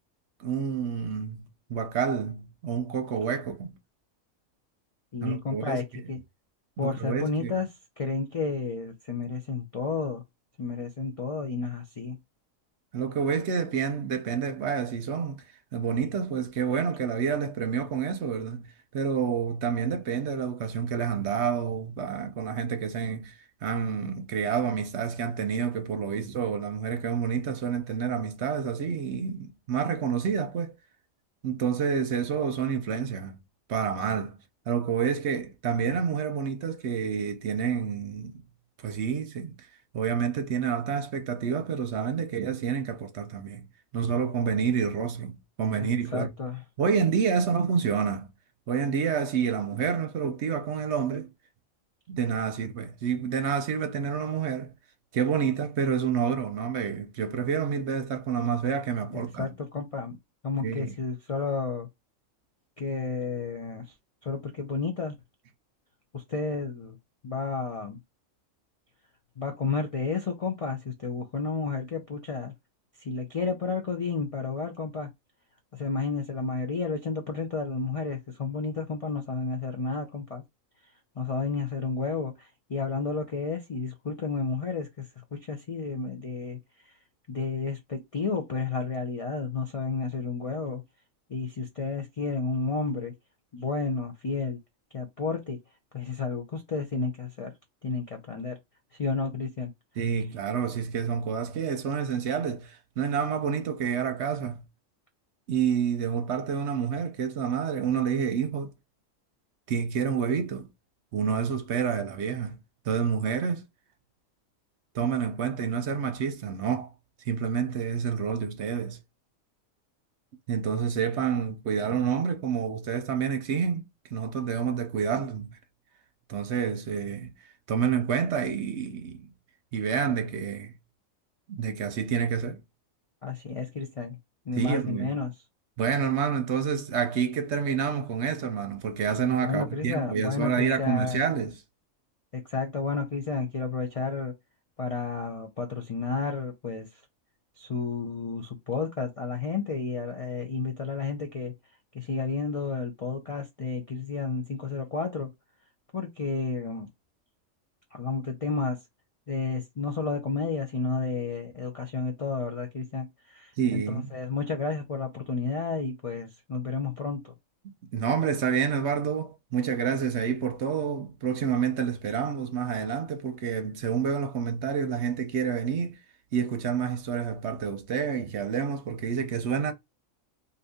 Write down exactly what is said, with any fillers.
un guacal o un coco hueco. A Y lo que voy compa, es es que, que, que lo por que ser voy es que, bonitas creen que se merecen todo, se merecen todo y no es así. a lo que voy es que depien- depende, vaya, si son bonitas, pues qué bueno que la vida les premió con eso, ¿verdad? Pero también depende de la educación que les han dado, va, con la gente que se han, han criado, amistades que han tenido, que por lo visto las mujeres que son bonitas suelen tener amistades así más reconocidas, pues. Entonces, eso son influencias para mal. A lo que voy es que también hay mujeres bonitas que tienen, pues sí, sí, obviamente tienen altas expectativas, pero saben de que ellas tienen que aportar también. No solo con venir y rostro, con venir y cuerpo. Exacto. Hoy en día eso no funciona. Hoy en día, si la mujer no es productiva con el hombre, de nada sirve. Sí, de nada sirve tener una mujer que es bonita, pero es un ogro, ¿no? Hombre, yo prefiero mil veces estar con la más fea que me aporta. Exacto, compa. Como que Sí. si solo que solo porque es bonita, usted va, va a comer de eso, compa. Si usted busca una mujer que pucha, si le quiere por algo bien para hogar, compa. O sea, imagínense, la mayoría, el ochenta por ciento de las mujeres que son bonitas, compa, no saben hacer nada, compa. No saben ni hacer un huevo. Y hablando lo que es, y discúlpenme mujeres, que se escucha así de, de de despectivo, pero es la realidad, no saben hacer un huevo. Y si ustedes quieren un hombre bueno, fiel, que aporte, pues es algo que ustedes tienen que hacer, tienen que aprender. ¿Sí o no, Cristian? Sí, claro, sí es que son cosas que son esenciales. No hay nada más bonito que llegar a casa y de por parte de una mujer, que es la madre, uno le dice, hijo, ti- quiere un huevito. Uno eso espera de la vieja. Entonces, mujeres, tomen en cuenta y no es ser machista, no. Simplemente es el rol de ustedes. Entonces, sepan cuidar a un hombre como ustedes también exigen que nosotros debemos de cuidarlos. Entonces, eh, tómenlo en cuenta y, y vean de que, de que así tiene que ser. Así es, Cristian, ni Sí, más ni hombre. menos. Bueno, hermano, entonces aquí que terminamos con esto, hermano, porque ya se nos Bueno, acabó el tiempo, Cristian, ya es bueno, hora de ir a Cristian, comerciales. exacto, bueno, Cristian, quiero aprovechar para patrocinar, pues, su, su podcast a la gente y a- eh, invitar a la gente que, que siga viendo el podcast de Cristian quinientos cuatro, porque um, hablamos de temas de, no solo de comedia, sino de educación y todo, ¿verdad, Cristian? Sí, Entonces, muchas gracias por la oportunidad y pues nos veremos pronto. no, hombre, está bien, Eduardo. Muchas gracias ahí por todo. Próximamente le esperamos más adelante porque según veo en los comentarios la gente quiere venir y escuchar más historias de parte de usted y que hablemos porque dice que suena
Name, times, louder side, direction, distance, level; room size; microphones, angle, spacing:
voice 1, 0.4-3.7 5.2-6.0 6.8-7.5 12.9-15.4 15.7-30.7 31.4-33.4 33.7-34.4 34.7-38.4 38.8-39.7 39.9-43.7 43.9-46.3 46.8-48.3 48.7-51.3 52.1-54.7 55.1-59.5 60.6-60.9 100.0-104.6 105.5-108.7 109.7-110.7 111.1-112.6 112.8-113.6 114.9-116.9 117.3-119.0 120.5-125.6 126.3-127.3 127.7-129.3 129.7-130.7 131.5-132.6 134.6-135.1 135.8-141.6 163.6-164.1 167.9-176.0 176.3-179.7, right 7 dB, 65° right, 0.8 m, -28 dB
voice 2, 5.1-6.2 6.8-7.7 8.0-10.2 10.6-12.2 45.8-46.6 59.1-60.2 60.4-61.9 62.8-63.8 64.2-65.2 66.1-67.0 67.2-68.0 69.4-72.5 73.0-75.1 75.7-80.4 81.2-85.1 85.3-86.6 86.9-87.0 87.3-90.8 91.3-93.1 93.5-94.6 94.9-95.6 95.9-97.5 97.8-98.6 99.0-99.7 133.2-134.2 134.5-135.3 139.4-141.2 142.3-144.3 144.8-146.9 147.6-151.5 151.9-155.3 155.9-156.9 157.9-158.8 159.3-167.3, left 4 dB, 60° left, 0.3 m, -31 dB
2.6 x 2.6 x 3.5 m
omnidirectional pair, 1.4 m